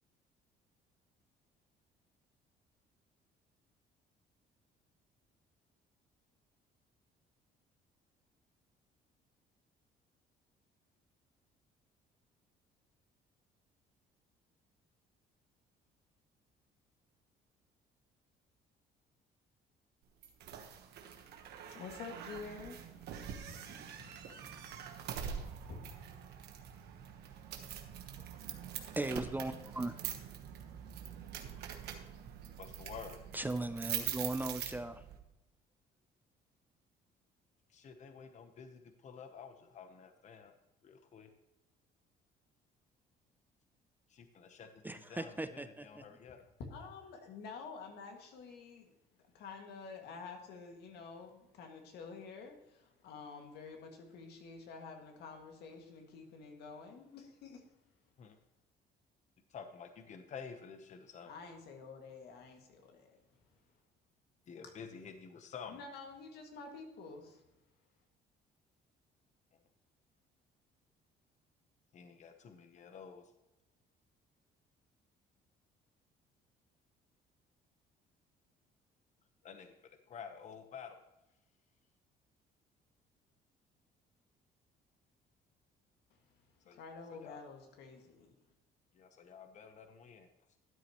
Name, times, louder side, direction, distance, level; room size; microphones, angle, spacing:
sound 1, 20.2-35.2, right 9 dB, 75° right, 1.2 m, -44 dB
voice 1, 21.5-25.8 31.7-31.8 46.7-48.9 49.3-57.6 61.2-63.2 65.7-67.4 86.6-88.3, left 4 dB, 75° left, 2.1 m, -50 dB
voice 2, 29.0-29.9 33.3-35.0 44.8-46.0, right 2 dB, 10° right, 0.5 m, -38 dB
voice 3, 32.6-33.2 37.7-40.5 40.8-41.3 44.1-46.4 58.2-58.4 59.5-61.4 64.5-65.8 69.5-69.6 71.9-73.3 79.4-79.7 80.1-81.0 86.7-86.8 87.1-87.4 88.9-90.3, left 6 dB, 45° left, 1.0 m, -50 dB
12.5 x 9.7 x 3.0 m
cardioid pair, 110°, 17 cm